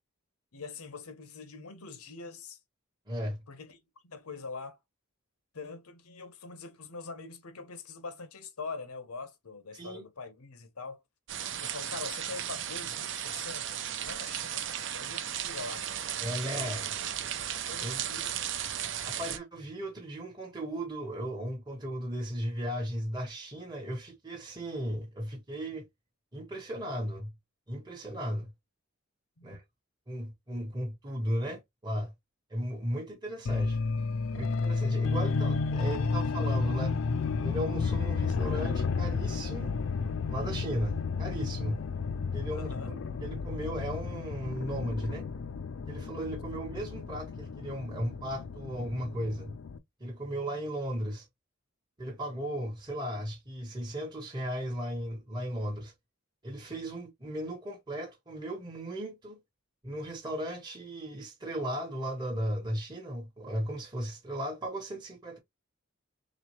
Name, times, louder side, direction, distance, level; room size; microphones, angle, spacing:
voice 1, 0.5-2.6 3.5-4.8 5.5-11.0 11.6-15.9 17.7-18.4 29.4-29.6 42.5-42.9 46.6-46.7, left 4 dB, 90° left, 0.9 m, -44 dB
voice 2, 3.1-3.4 9.7-10.0 16.2-16.9 17.8-18.0 19.0-25.9 26.3-27.3 27.7-28.5 29.4-29.6 30.1-32.1 32.5-33.8 34.3-37.0 37.4-39.7 40.3-41.8 42.3-45.3 45.9-49.6 50.0-51.3 52.0-55.9 56.4-59.4 59.8-65.4, equal, 20° right, 0.9 m, -36 dB
sound 1, 11.3-19.4, right 10 dB, 55° right, 0.6 m, -35 dB
sound 2, 33.5-49.8, left 4 dB, 65° left, 0.4 m, -32 dB
4.2 x 3.3 x 3.1 m
head